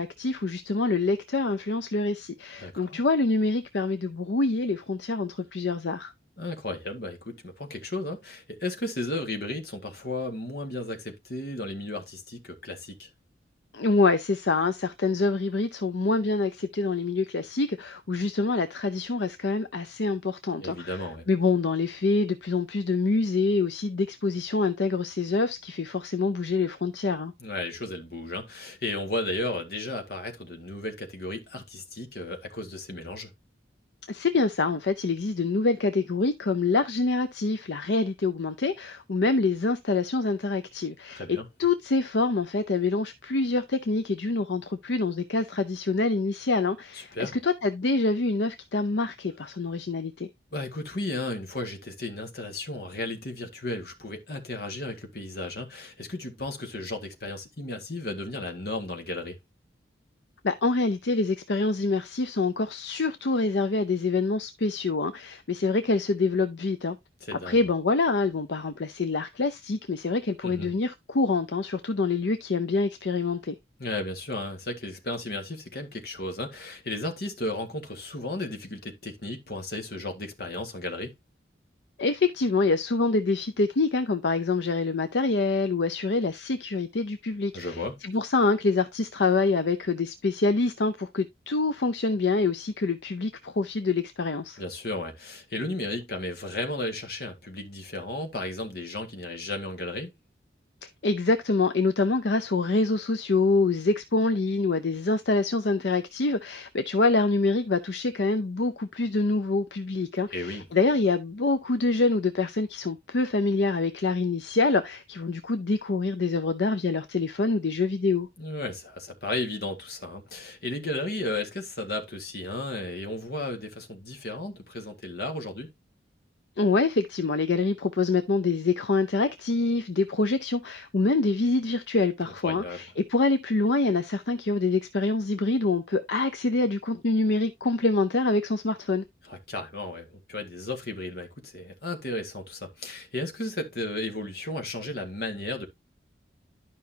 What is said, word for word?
actif où justement le lecteur influence le récit. Donc tu D'accord. vois, le numérique permet de brouiller les frontières entre plusieurs arts. Incroyable, bah écoute, tu m'apprends quelque chose, hein. Et est-ce que ces œuvres hybrides sont parfois moins bien acceptées dans les milieux artistiques euh, classiques? Ouais, c'est ça, hein. Certaines œuvres hybrides sont moins bien acceptées dans les milieux classiques, où justement la tradition reste quand même assez importante, hein. Évidemment, oui. Mais bon, dans les faits, de plus en plus de musées et aussi d'expositions intègrent ces œuvres, ce qui fait forcément bouger les frontières, hein. Ouais, les choses, elles bougent, hein. Et on voit d'ailleurs déjà apparaître de nouvelles catégories artistiques euh, à cause de ces mélanges. C'est bien ça, en fait, il existe de nouvelles catégories comme l'art génératif, la réalité augmentée ou même les installations interactives. Très Et bien. toutes ces formes, en fait, elles mélangent plusieurs techniques et d'une ne rentrent plus dans des cases traditionnelles initiales, hein. Est-ce que Super. toi, tu as déjà vu une œuvre qui t'a marqué par son originalité? Bah écoute, oui, hein, une fois j'ai testé une installation en réalité virtuelle où je pouvais interagir avec le paysage, hein. Est-ce que tu penses que ce genre d'expérience immersive va devenir la norme dans les galeries? Bah, en réalité, les expériences immersives sont encore surtout réservées à des événements spéciaux, hein. Mais c'est vrai qu'elles se développent vite, hein. C'est Après, dingue. ben voilà, hein, elles vont pas remplacer l'art classique, mais c'est vrai qu'elles pourraient Mhm. devenir courantes, hein, surtout dans les lieux qui aiment bien expérimenter. Ouais, bien sûr, hein, c'est vrai que les expériences immersives, c'est quand même quelque chose, hein. Et les artistes rencontrent souvent des difficultés techniques pour installer ce genre d'expérience en galerie. Effectivement, il y a souvent des défis techniques, hein, comme par exemple gérer le matériel ou assurer la sécurité du public. Je vois. C'est pour ça, hein, que les artistes travaillent avec euh, des spécialistes, hein, pour que tout fonctionne bien et aussi que le public profite de l'expérience. Bien sûr, ouais. Et le numérique permet vraiment d'aller chercher un public différent, par exemple des gens qui n'iraient jamais en galerie. Exactement, et notamment grâce aux réseaux sociaux, aux expos en ligne ou à des installations interactives, ben, tu vois, l'art numérique va toucher quand même beaucoup plus de nouveaux publics, hein. Et oui. D'ailleurs, il y a beaucoup de jeunes ou de personnes qui sont peu familières avec l'art initial, qui vont du coup découvrir des œuvres d'art via leur téléphone ou des jeux vidéo. Ouais, ça, ça paraît évident tout ça, hein. Et les galeries, euh, est-ce qu'elles s'adaptent aussi, hein, et on voit euh, des façons différentes de présenter l'art aujourd'hui? Ouais, effectivement, les galeries proposent maintenant des écrans interactifs, des projections ou même des visites virtuelles parfois, hein. Incroyable. Et pour aller plus loin, il y en a certains qui offrent des expériences hybrides où on peut accéder à du contenu numérique complémentaire avec son smartphone. Ah, carrément, ouais. Bon, purée, des offres hybrides. Bah écoute, c'est intéressant tout ça. Et est-ce que cette euh, évolution a changé la manière de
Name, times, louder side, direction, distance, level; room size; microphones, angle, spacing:
voice 1, 0.0-6.1 13.7-27.3 34.1-50.3 60.4-67.0 67.5-73.5 82.0-94.6 100.8-118.3 126.6-139.0, left 3 dB, 75° left, 0.6 m, -26 dB
voice 2, 2.6-3.0 6.4-13.1 20.6-21.3 27.4-33.3 41.1-41.5 46.9-47.4 50.5-59.4 67.2-67.6 70.4-70.7 73.8-81.1 87.5-88.0 94.6-100.1 110.3-110.7 118.4-125.7 132.4-132.8 139.2-145.7, left 2 dB, 60° left, 1.8 m, -34 dB
11.5 x 5.4 x 2.8 m
head